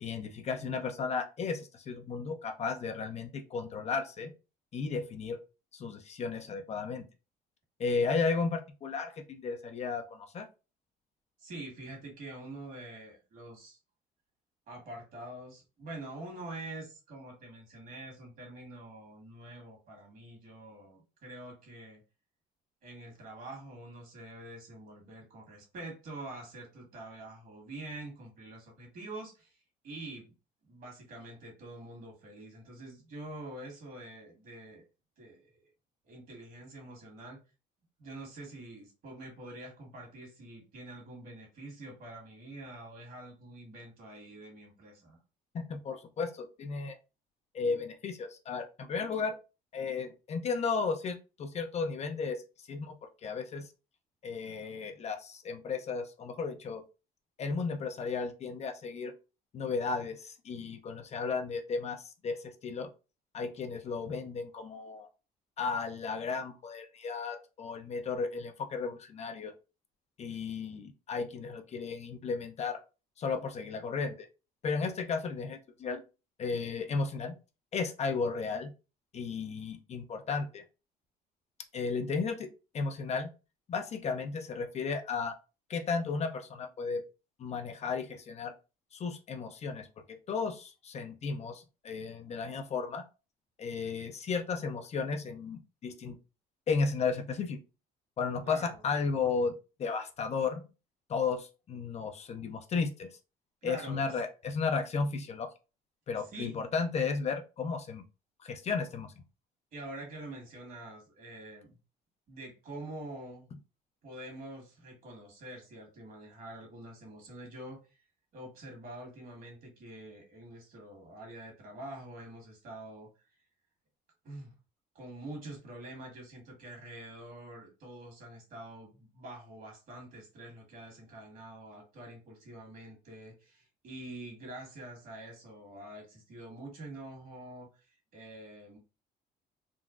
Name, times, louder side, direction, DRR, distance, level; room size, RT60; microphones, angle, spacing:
voice 1, 0.0-4.3 4.7-5.4 5.7-7.0 7.8-10.5 45.5-47.0 47.5-49.4 49.7-52.4 52.7-52.9 53.2-53.7 54.2-56.8 57.4-59.1 59.5-62.9 63.3-65.1 65.6-69.5 70.2-72.8 73.2-74.1 74.6-76.0 76.4-77.3 77.7-78.7 79.1-80.6 81.7-83.3 83.7-85.4 85.7-87.0 87.4-88.5 88.9-89.9 90.3-93.0 93.6-96.2 96.7-97.6 98.2-99.5 99.8-100.6 101.1-103.1 103.6-105.5 106.1-108.0 108.4-109.1, left 5 dB, 40° left, 7 dB, 0.5 m, -34 dB
voice 2, 11.4-13.8 14.7-22.0 22.8-30.3 30.6-34.9 35.2-35.7 36.0-37.4 38.0-45.2 98.4-98.7 103.6-104.1 106.3-106.5 109.7-111.8 112.3-113.5 114.0-117.9 118.3-123.1 124.2-124.5 124.9-138.8, right 1 dB, 55° right, 1 dB, 1.6 m, -46 dB
3.7 x 2.3 x 2.4 m, 0.30 s
cardioid pair, 110°, 17 cm